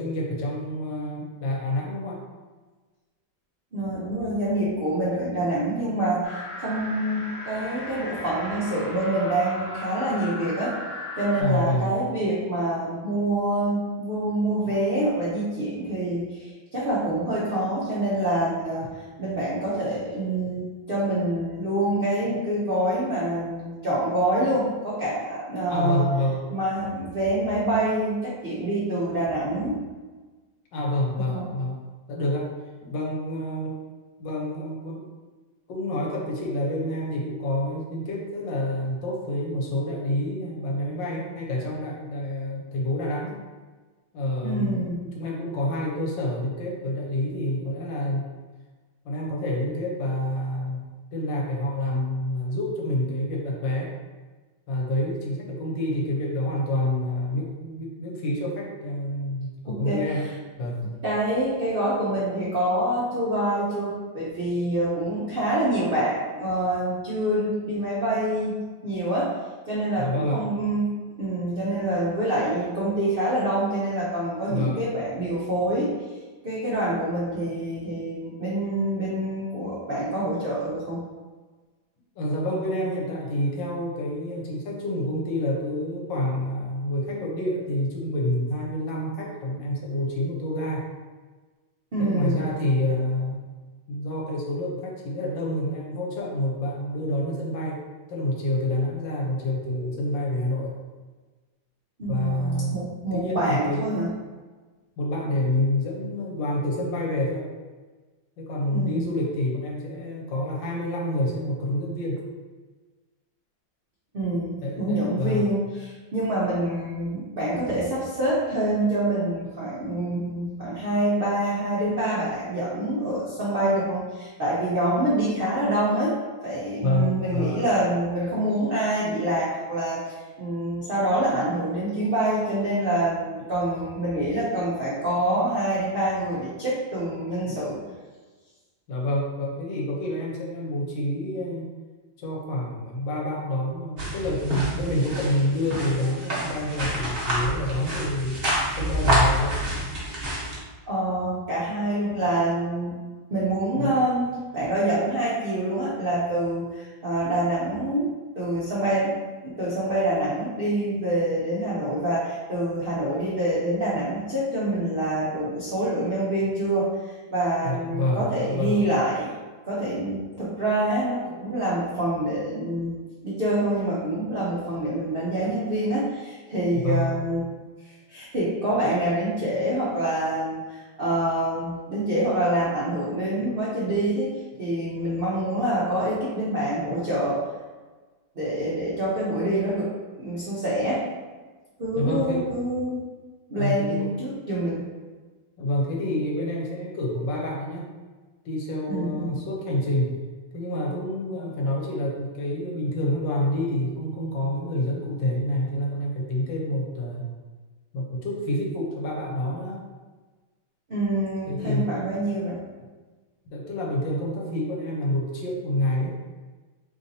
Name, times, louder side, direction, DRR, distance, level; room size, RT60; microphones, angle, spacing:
voice 1, 0.0-2.2 11.4-11.9 25.7-26.4 30.7-31.8 32.1-32.5 32.8-33.7 34.2-35.0 35.7-43.4 44.1-48.3 49.0-50.8 51.1-53.9 54.7-60.3 60.6-60.9 70.0-70.5 74.5-74.8 82.2-90.8 92.0-93.4 93.9-97.8 98.1-100.7 102.1-102.8 103.1-103.9 105.0-107.4 108.4-112.2 114.6-115.5 126.8-127.6 137.5-137.6 138.9-141.7 142.2-148.4 148.8-149.6 153.8-153.9 167.6-168.8 176.7-177.1 192.0-192.4 193.6-194.1 195.6-197.8 198.4-200.2 200.5-207.3 207.9-209.8 211.4-211.9 213.5-216.1, left 1 dB, 70° left, -2 dB, 1.4 m, -28 dB
voice 2, 3.7-10.7 11.2-26.1 26.5-29.8 31.3-31.4 44.4-45.0 59.7-60.0 61.0-68.6 68.8-69.3 69.7-70.9 71.2-75.9 76.4-81.0 91.9-92.4 102.0-104.1 108.7-109.1 114.1-126.1 126.4-137.8 150.8-153.0 153.3-154.3 154.5-159.1 159.4-169.3 169.6-177.4 177.8-187.4 188.3-189.9 190.2-191.0 191.8-193.0 193.5-194.8 198.9-199.4 210.9-212.6, right 1 dB, 70° right, -8 dB, 0.5 m, -26 dB
sound 1, 6.2-11.4, left 1 dB, 55° left, 0.7 m, -36 dB
sound 2, 144.0-150.6, right 1 dB, 40° right, 1.0 m, -27 dB
4.0 x 3.3 x 2.7 m, 1.3 s
omnidirectional pair, 2.2 m